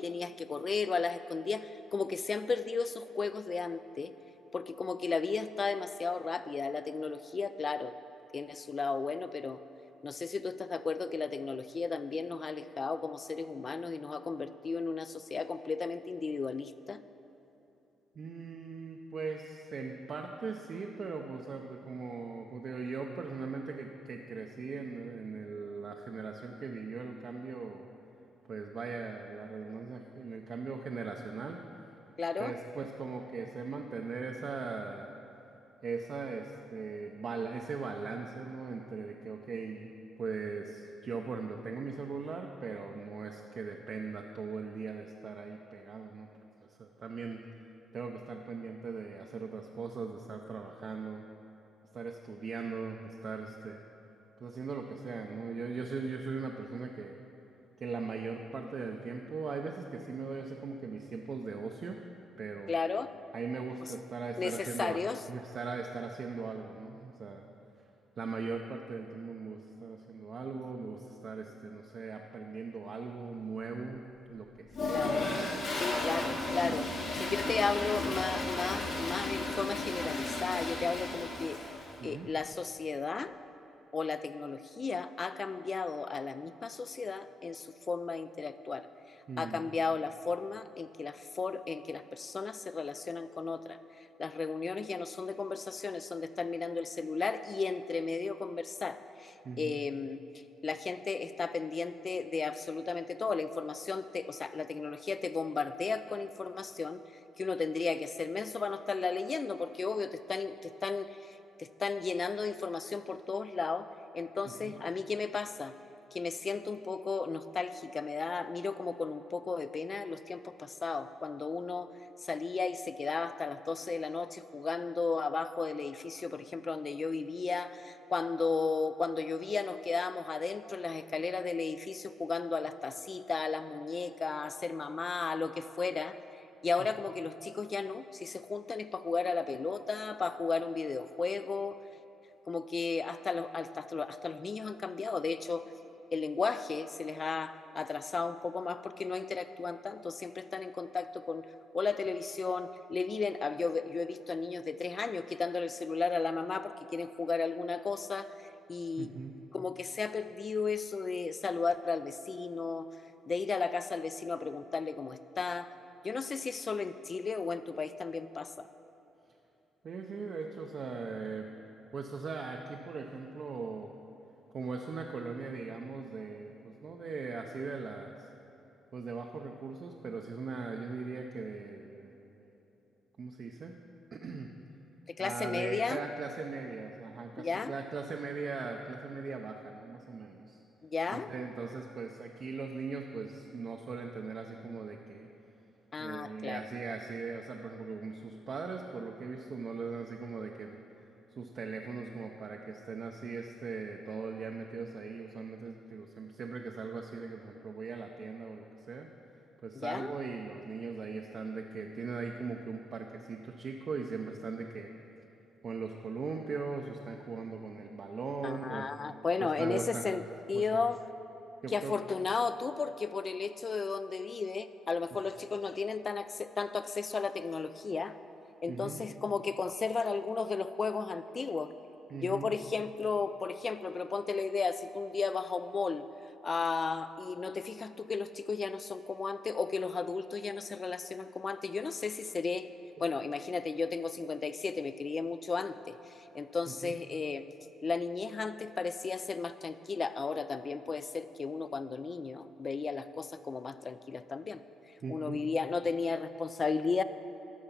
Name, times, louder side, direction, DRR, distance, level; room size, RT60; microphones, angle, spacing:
voice 1, 0.0-4.1 4.5-8.0 8.3-9.6 10.0-17.0 32.2-32.5 62.7-63.1 64.4-65.2 74.9-75.3 75.7-76.9 77.2-81.6 82.0-83.3 83.9-100.2 100.6-107.0 107.4-113.9 114.1-115.7 116.1-121.9 122.2-136.2 136.6-141.8 142.5-145.7 146.1-151.5 151.7-159.1 159.5-162.9 163.3-165.7 166.0-168.7 185.1-186.0 187.4-187.7 190.8-191.3 195.9-196.6 209.7-210.1 218.4-220.2 220.5-221.0 221.7-228.2 228.6-231.7 232.1-236.1 236.4-242.7 243.0-247.5 247.8-254.6 255.1-257.0, left 4 dB, 40° left, 13 dB, 0.4 m, -34 dB
voice 2, 18.2-27.9 28.5-31.6 32.4-35.1 35.8-39.9 40.2-46.3 46.8-47.4 47.9-51.3 51.9-53.8 54.4-57.2 57.8-62.0 62.4-62.8 63.3-65.0 65.3-67.5 68.2-74.0 74.3-75.1 76.0-76.4 76.7-76.8 82.0-82.3 89.3-89.6 99.4-99.8 114.5-114.7 159.0-159.4 169.8-171.5 171.9-173.9 174.5-178.1 178.9-182.5 183.2-183.7 184.1-184.5 185.2-190.6 191.1-195.3 196.0-200.8 201.3-209.1 209.6-214.9 215.6-218.9 219.4-220.2 220.5-220.8 221.6-222.0 228.7-229.0 232.1-232.5 246.7-247.0 255.0-255.4, right 4 dB, 50° right, 2 dB, 0.6 m, -40 dB
Toilet flush, 74.7-82.0, left 2 dB, 70° left, 1.9 m, -34 dB
13.5 x 4.8 x 5.7 m, 3.0 s
cardioid pair, 90°, 0 cm